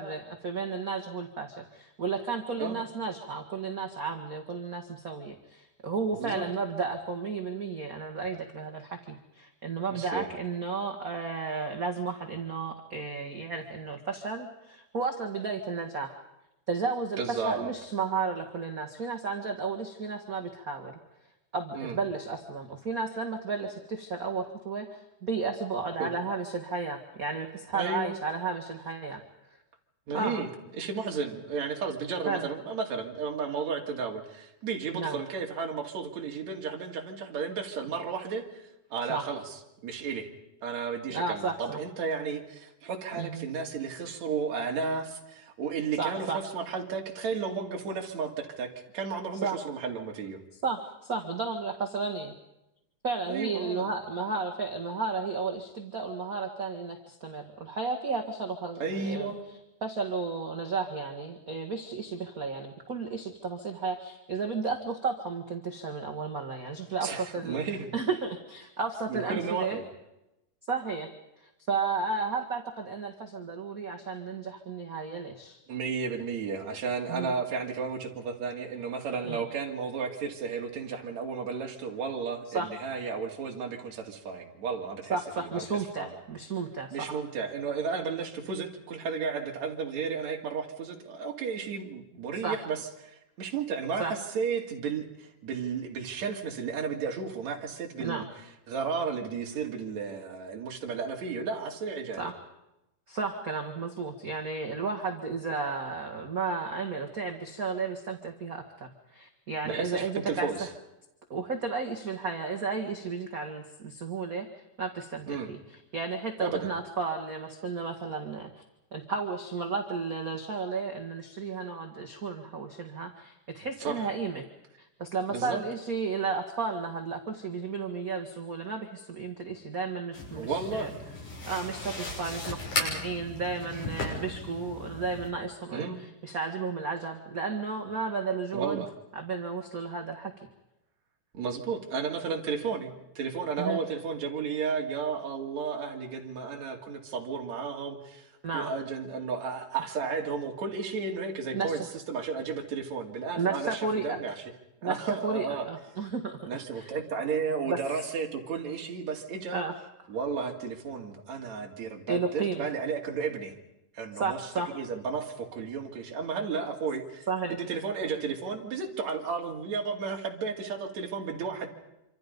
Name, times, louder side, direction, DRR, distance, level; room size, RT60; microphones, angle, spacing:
voice 1, 0.0-16.2 16.7-21.0 21.5-29.2 30.1-30.4 32.2-32.5 34.9-35.2 39.1-39.3 41.1-41.8 43.2-43.4 46.0-46.4 49.4-49.7 50.6-52.3 53.0-59.3 59.8-67.6 67.9-69.8 70.7-71.1 71.4-75.6 77.1-77.3 79.3-79.4 82.5-82.7 85.1-87.2 92.4-92.6 94.0-94.1 98.0-98.3 102.2-102.3 103.1-110.5 111.3-114.5 114.8-115.4 115.7-118.6 118.9-124.5 124.8-130.9 131.5-138.8 139.1-140.3 143.6-143.8 148.4-148.7 151.5-151.9 153.4-154.2 154.8-156.9 157.7-157.8 159.5-159.7 162.1-162.7 164.2-164.8 167.3-167.6, right 4 dB, 35° right, 2 dB, 1.7 m, -33 dB
voice 2, 9.9-10.3 17.2-17.7 21.7-22.0 26.0-26.1 27.7-28.1 30.1-30.5 30.8-38.6 38.9-39.4 39.8-40.3 40.6-50.4 53.3-53.9 58.8-59.4 67.0-67.9 69.1-69.8 75.7-86.2 86.9-98.2 98.7-102.3 104.9-105.0 109.6-110.7 115.3-115.5 116.4-116.7 123.8-124.1 125.3-125.6 130.3-131.0 135.7-136.0 138.5-138.9 141.3-151.8 152.1-154.4 154.8-155.7 156.5-159.6 160.1-163.5 164.0-171.7, right 5 dB, 60° right, 2 dB, 3.7 m, -33 dB
sound 1, 130.1-135.3, left 2 dB, 70° left, 8.1 m, -36 dB
26.5 x 26.5 x 5.4 m, 0.90 s
omnidirectional pair, 3.8 m